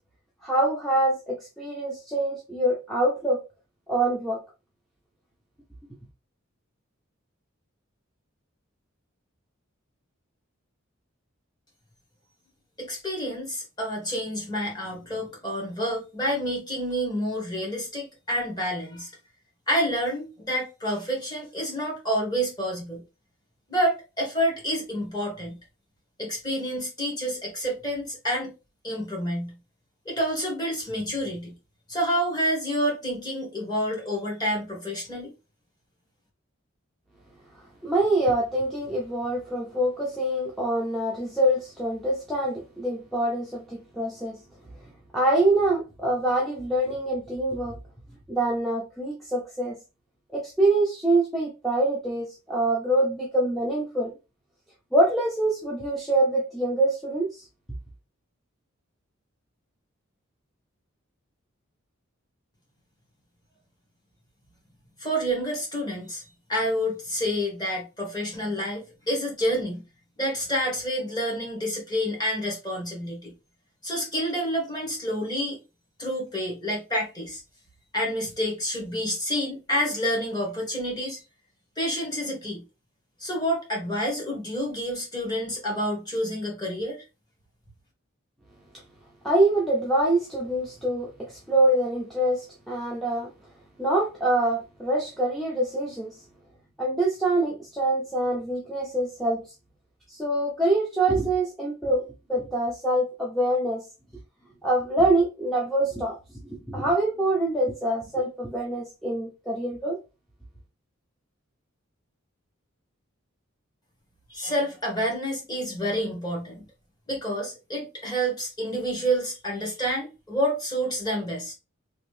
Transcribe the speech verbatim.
How has experience changed your outlook on work? Experience uh, changed my outlook on work by making me more realistic and balanced. I learned that perfection is not always possible, but effort is important. Experience teaches acceptance and improvement. It also builds maturity. So, how has your thinking evolved over time professionally? My uh, thinking evolved from focusing on uh, results to understanding the importance of the process. I now uh, value learning and teamwork than uh, quick success. Experience changed my priorities, uh, growth become meaningful. What lessons would you share with younger students? For younger students, I would say that professional life is a journey that starts with learning discipline and responsibility. So skill development slowly through pay like practice and mistakes should be seen as learning opportunities. Patience is a key. So what advice would you give students about choosing a career? I would advise students to explore their interest and uh, not uh, rush career decisions. Understanding strengths and weaknesses helps. So, career choices improve with uh, self awareness. Of learning never stops. How important is uh, self awareness in career growth? Self awareness is very important because it helps individuals understand what suits them best.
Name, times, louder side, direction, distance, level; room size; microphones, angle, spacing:
voice 1, 0.4-3.4 3.9-4.4 37.6-44.4 45.1-47.8 48.3-49.8 50.3-54.1 54.9-57.5 89.2-93.3 93.8-96.2 96.8-99.5 100.1-102.0 102.3-103.8 104.6-106.2 106.5-110.0, right 1 dB, ahead, 0.6 m, -25 dB
voice 2, 12.8-19.1 19.7-23.0 23.7-25.6 26.2-28.5 28.8-29.5 30.0-31.5 31.9-35.3 65.0-66.2 66.5-69.8 70.2-73.3 73.8-75.6 76.0-77.4 77.9-81.2 81.8-82.6 83.2-87.0 114.3-116.6 117.1-121.5, equal, 20° left, 1.3 m, -28 dB
3.1 x 2.6 x 3.1 m
head